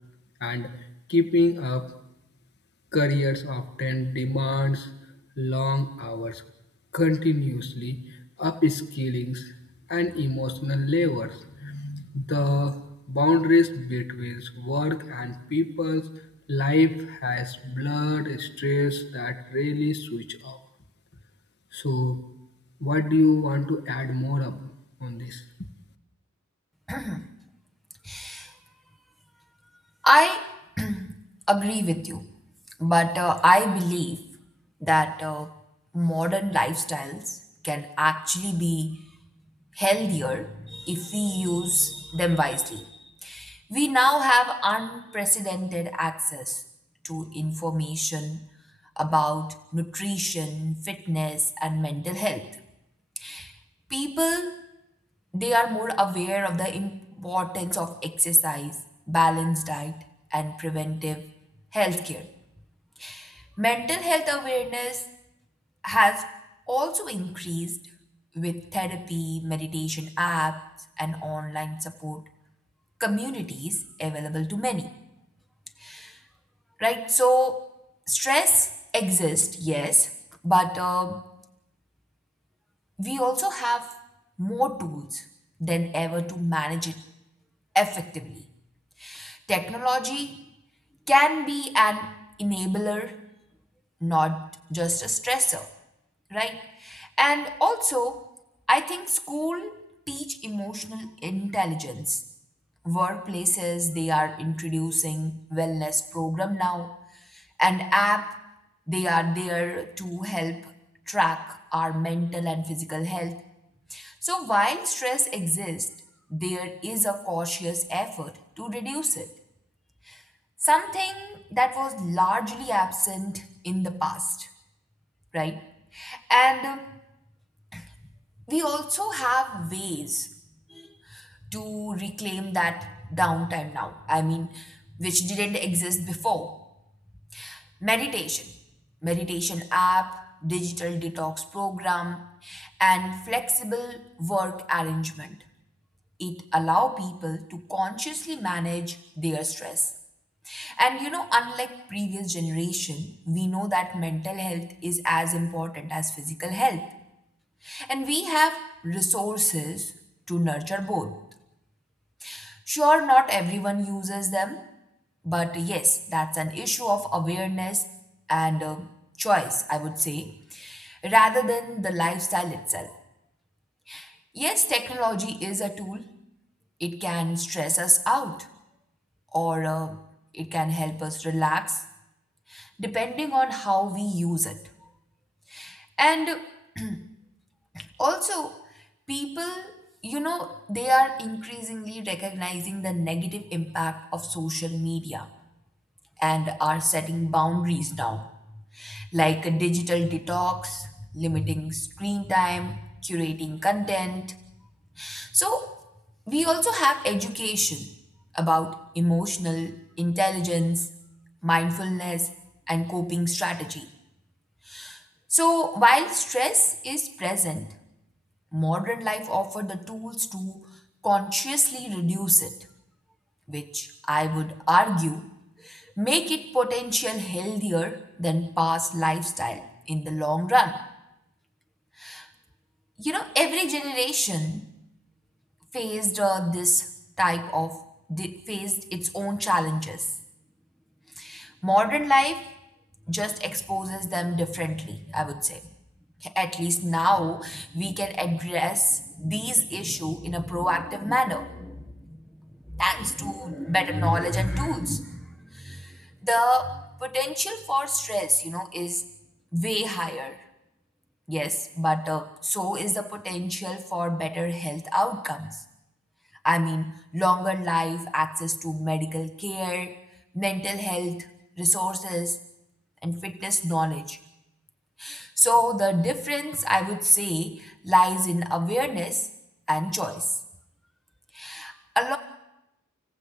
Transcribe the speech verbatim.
and keeping up careers often demands long hours, continuously upskilling, and emotional labors. The boundaries between work and people's life has blurred stress that rarely switch off. So, what do you want to add more up on this? I agree with you, but uh, I believe that uh, modern lifestyles can actually be healthier if we use them wisely. We now have unprecedented access to information about nutrition, fitness, and mental health. People, they are more aware of the importance of exercise, balanced diet, and preventive healthcare. Mental health awareness has also increased with therapy, meditation apps, and online support communities available to many. Right? So, stress exists, yes, but um, we also have more tools than ever to manage it effectively. Technology can be an enabler, not just a stressor, right? And also, I think school teach emotional intelligence. Workplaces, they are introducing wellness program now, and app, they are there to help track our mental and physical health. So while stress exists, there is a cautious effort to reduce it. Something that was largely absent in the past, right? And um, we also have ways to reclaim that downtime now. I mean, which didn't exist before. Meditation, meditation app, digital detox program, and flexible work arrangement. It allow people to consciously manage their stress. And you know, unlike previous generation, we know that mental health is as important as physical health. And we have resources to nurture both. Sure, not everyone uses them, but yes, that's an issue of awareness and uh, choice, I would say, rather than the lifestyle itself. Yes, technology is a tool. It can stress us out or uh, it can help us relax depending on how we use it. And also, people, you know, they are increasingly recognizing the negative impact of social media and are setting boundaries now, like a digital detox, limiting screen time, curating content. So, we also have education about emotional intelligence, mindfulness, and coping strategy. So, while stress is present, modern life offers the tools to consciously reduce it, which I would argue make it potential healthier than past lifestyle in the long run. You know, every generation faced uh, this type of di- faced its own challenges. Modern life just exposes them differently, I would say. At least now we can address these issues in a proactive manner thanks to better knowledge and tools. The potential for stress, you know, is way higher. Yes, but uh, so is the potential for better health outcomes. I mean, longer life, access to medical care, mental health resources, and fitness knowledge. So, the difference, I would say, lies in awareness and choice. Along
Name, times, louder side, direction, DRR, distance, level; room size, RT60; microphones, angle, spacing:
voice 1, 0.4-0.7 1.1-1.9 2.9-4.9 5.4-6.4 6.9-8.0 8.4-9.5 9.9-12.8 13.1-16.1 16.5-20.6 21.7-22.2 22.8-24.6 25.0-25.4, left 2 dB, 50° left, 8 dB, 1.7 m, -25 dB
voice 2, 26.9-27.3 28.0-28.5 30.0-30.5 30.8-31.1 31.5-32.3 32.8-34.2 34.8-35.5 35.9-37.4 37.6-39.1 39.7-46.6 47.0-48.4 49.0-52.5 53.2-53.5 53.9-54.6 55.3-58.7 59.1-60.0 60.3-61.2 61.7-62.3 63.0-65.0 65.8-66.3 66.7-67.8 68.3-70.6 71.0-72.2 73.0-74.9 75.8-76.2 76.8-77.6 78.1-78.7 78.9-80.1 80.4-81.2 83.0-83.9 84.4-85.2 85.6-87.0 87.7-88.4 89.0-90.4 91.1-93.2 94.0-95.7 96.3-98.2 98.7-99.8 100.1-102.2 102.8-106.9 107.3-108.3 108.9-110.6 111.1-113.4 113.9-115.9 116.3-119.3 120.1-120.2 120.6-124.5 125.3-125.6 125.9-126.9 127.7-127.9 128.5-130.3 130.7-136.5 137.3-138.5 139.0-145.4 146.2-149.9 150.5-156.9 157.6-159.9 160.3-161.2 162.2-164.6 165.2-167.8 168.3-168.9 169.2-172.9 173.9-176.1 176.8-178.5 179.3-180.0 180.3-181.8 182.5-184.6 185.5-186.5 186.8-187.1 187.7-188.6 189.1-189.8 190.0-195.3 196.2-198.3 198.7-204.3 205.0-205.7 206.3-207.9 208.3-210.9 211.4-212.3 212.7-213.9 214.7-215.0 215.3-217.7 218.5-220.7 221.0-222.5 223.5-225.3 225.6-230.8 232.0-232.3 233.0-234.7 235.7-236.9 237.2-237.8 238.1-240.1 241.2-242.4 243.1-245.6 246.2-252.2 252.7-255.2 255.5-259.0 259.5-260.4 261.3-265.6 266.4-270.0 270.3-271.3 271.6-272.4 273.0-274.2 275.0-279.3 279.7-280.3 281.3-282.2, equal, ahead, 3 dB, 1.2 m, -26 dB
29.0 x 17.5 x 8.3 m, 0.86 s
head